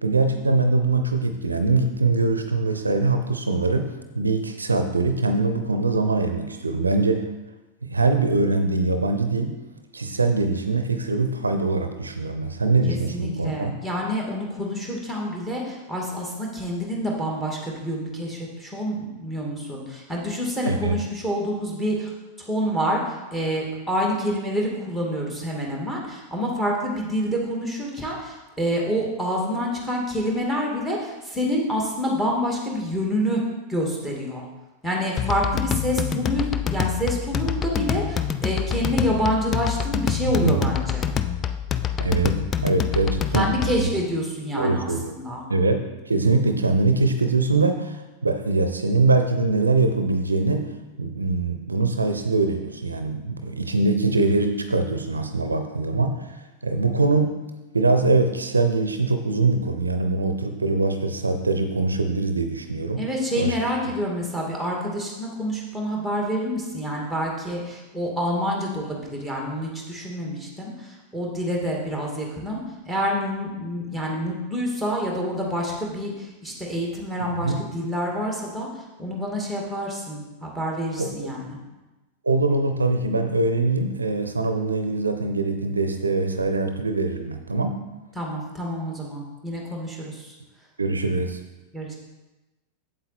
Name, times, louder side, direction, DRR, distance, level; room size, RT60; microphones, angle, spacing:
voice 1, 0.0-7.3 7.8-9.6 9.9-13.7 20.6-20.9 40.3-40.8 42.0-43.9 44.6-45.1 45.5-50.7 51.0-56.3 56.6-57.4 57.7-63.1 63.4-63.5 77.4-77.6 81.0-81.3 82.2-87.8 90.8-91.4, right 3 dB, 75° right, 7 dB, 0.6 m, -23 dB
voice 2, 12.9-22.1 22.4-33.4 33.7-34.4 34.8-41.1 43.3-45.4 63.0-78.7 79.0-81.6 88.2-90.4 91.7-91.9, equal, 5° left, -2 dB, 2.3 m, -27 dB
sound 1, 35.2-43.9, left 8 dB, 25° left, 0.5 m, -26 dB
7.9 x 7.8 x 4.3 m, 1.1 s
figure-of-eight pair, 90°, 0 cm